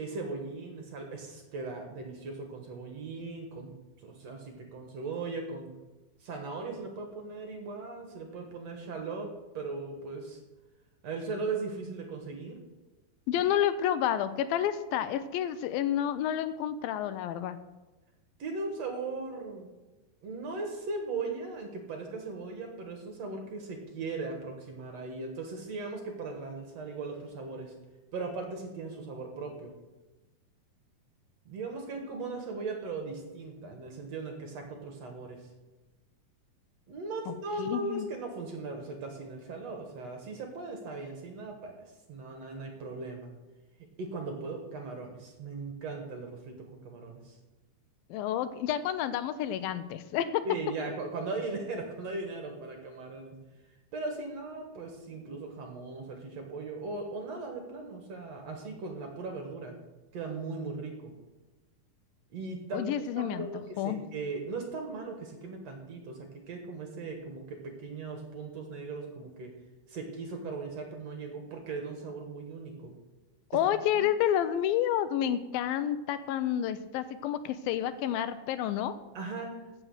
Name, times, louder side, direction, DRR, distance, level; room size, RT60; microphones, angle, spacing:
voice 1, 0.0-3.7 4.0-5.7 6.2-10.4 11.0-12.6 18.4-19.7 20.2-27.7 28.1-29.7 31.5-35.5 36.9-43.3 44.0-47.4 50.4-53.3 53.7-59.7 60.1-61.1 62.3-69.5 69.9-72.9 73.9-74.1 79.1-79.6, right 3 dB, 55° right, 3 dB, 2.2 m, -38 dB
voice 2, 13.3-17.6 37.3-38.1 48.1-50.4 62.7-63.5 63.8-64.0 73.5-79.0, left 10 dB, 85° left, 12 dB, 2.3 m, -30 dB
15.0 x 6.2 x 6.4 m, 1.1 s
omnidirectional pair, 4.2 m